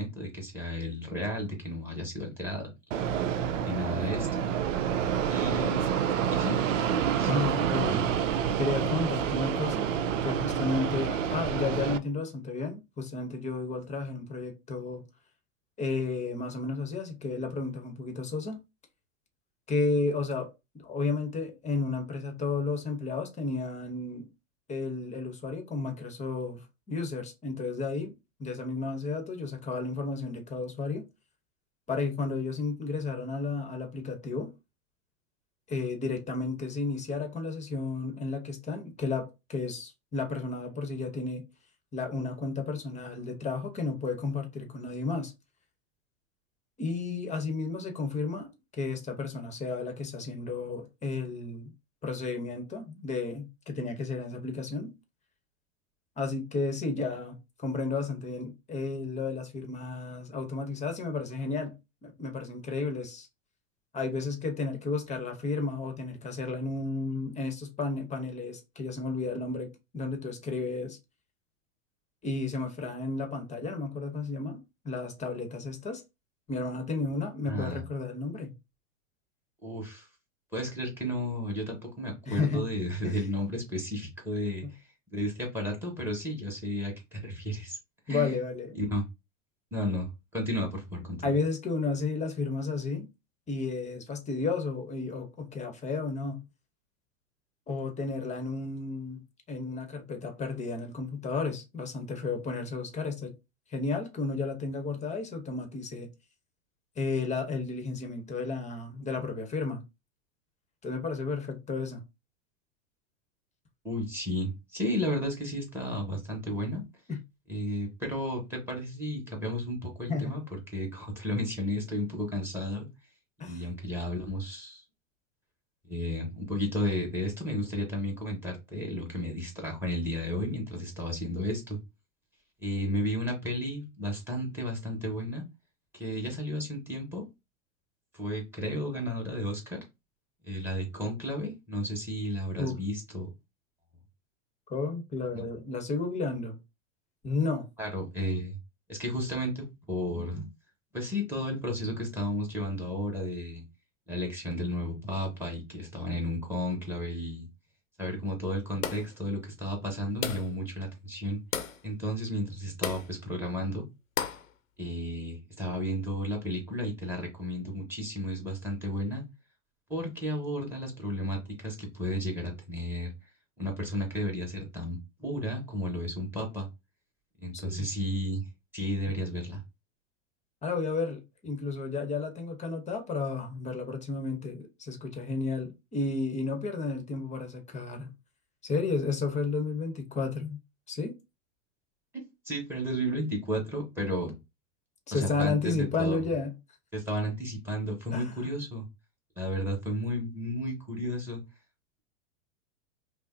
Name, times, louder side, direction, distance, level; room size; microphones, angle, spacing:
voice 1, 0.0-2.7 3.6-4.3 5.3-5.9 6.3-6.6 7.1-7.4 7.9-8.1 77.5-77.8 79.6-80.1 80.5-84.6 85.1-87.8 88.1-88.3 88.7-89.0 89.7-91.2 113.8-116.8 117.5-120.4 120.7-122.9 123.4-124.8 125.8-131.8 132.6-135.4 135.9-137.2 138.1-139.8 140.4-143.3 145.3-145.5 147.8-148.6 148.9-150.5 150.9-153.6 154.1-157.5 158.0-161.4 161.8-163.9 164.8-169.2 169.9-173.1 173.6-176.7 177.4-178.4 178.7-179.6 192.1-194.3 195.1-196.3 196.9-198.8 199.4-201.4, equal, 5° right, 1.5 m, -33 dB
Fixed-wing aircraft airplane, 2.9-12.0, right 8 dB, 70° right, 0.6 m, -28 dB
voice 2, 7.3-8.1 8.6-9.9 10.2-15.0 15.8-18.6 19.7-20.5 20.7-24.3 24.7-28.1 28.4-31.1 31.9-34.5 35.7-41.4 41.9-45.3 46.8-48.5 48.8-51.7 52.0-55.0 56.2-61.8 62.0-63.3 63.9-71.0 72.2-76.0 76.5-78.6 82.3-82.7 83.0-83.2 84.6-84.7 88.1-88.8 91.2-93.1 93.5-96.5 97.7-99.2 99.5-103.3 103.7-106.1 107.0-109.8 110.8-112.0 117.1-117.2 120.1-120.4 123.4-123.6 142.6-142.8 144.7-146.6 147.2-147.7 177.5-177.9 180.6-188.1 188.6-190.6 190.9-191.2 195.1-196.6 198.1-198.6, left 4 dB, 20° left, 0.9 m, -32 dB
sound 1, 158.8-159.2 160.2-160.6 161.5-161.8 162.8-163.1 164.2-164.5, left 8 dB, 85° left, 0.7 m, -33 dB
5.4 x 2.0 x 2.7 m
hypercardioid pair, 105°, 39 cm